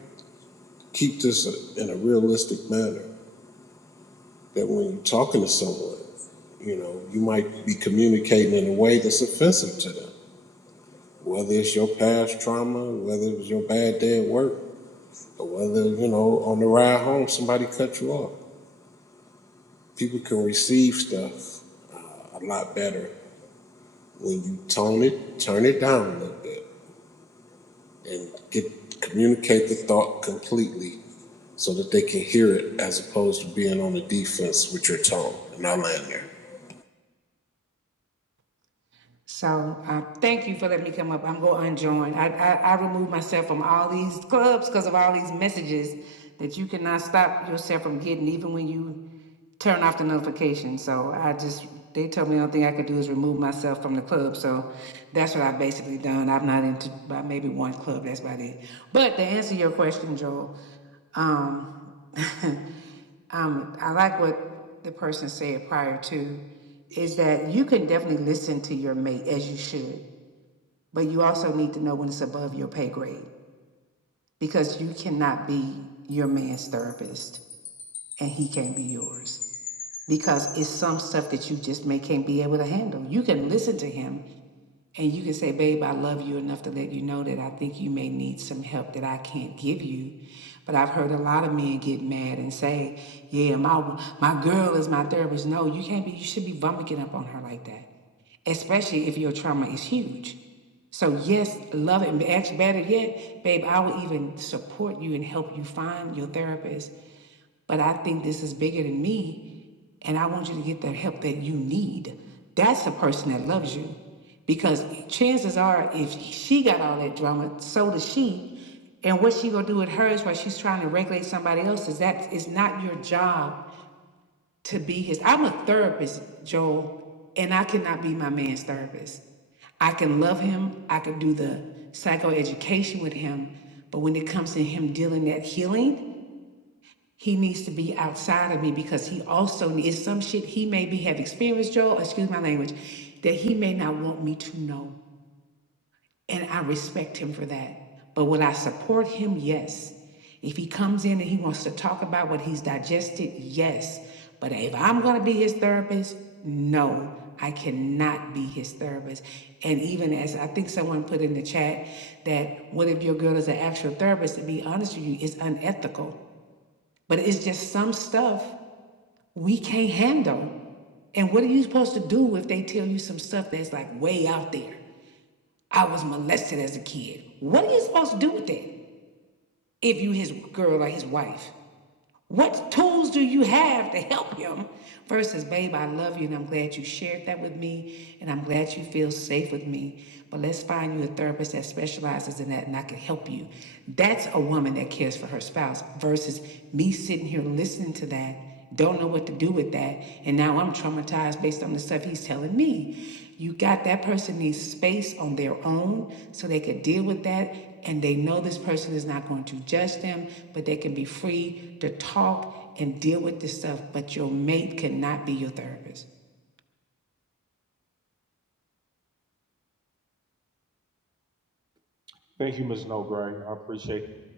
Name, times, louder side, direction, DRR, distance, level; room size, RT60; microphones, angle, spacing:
voice 1, 0.9-3.1 4.5-6.2 6.6-10.1 11.2-14.5 15.4-18.3 20.0-21.6 21.9-23.1 24.2-25.1 25.4-26.6 28.0-28.7 29.0-31.0 31.6-36.8, left 2 dB, 15° left, 7 dB, 0.4 m, -23 dB
voice 2, 39.3-49.0 49.6-60.5 61.1-61.7 62.1-62.9 63.3-64.4 64.8-66.4 66.9-70.0 70.9-73.2 74.4-77.3 78.2-79.4 80.1-84.2 84.9-97.8 98.5-100.3 100.9-106.9 107.7-109.4 110.0-112.1 112.6-113.9 114.5-118.7 119.0-123.5 124.6-126.9 127.4-129.2 129.8-131.6 131.9-133.5 133.9-136.0 137.2-144.9 146.3-147.7 148.2-149.9 150.4-156.1 156.4-157.1 157.4-166.1 167.1-168.5 169.4-170.5 171.1-174.8 175.7-178.6 179.8-181.5 182.3-198.4 198.7-211.5 211.8-212.4 212.8-216.0, right 3 dB, 55° right, 8 dB, 0.8 m, -25 dB
Wind chime, 76.1-81.8, left 6 dB, 60° left, 1.8 m, -38 dB
voice 3, 222.4-224.0, right 2 dB, 20° right, 7 dB, 0.8 m, -31 dB
22.5 x 13.0 x 4.8 m, 1.4 s
head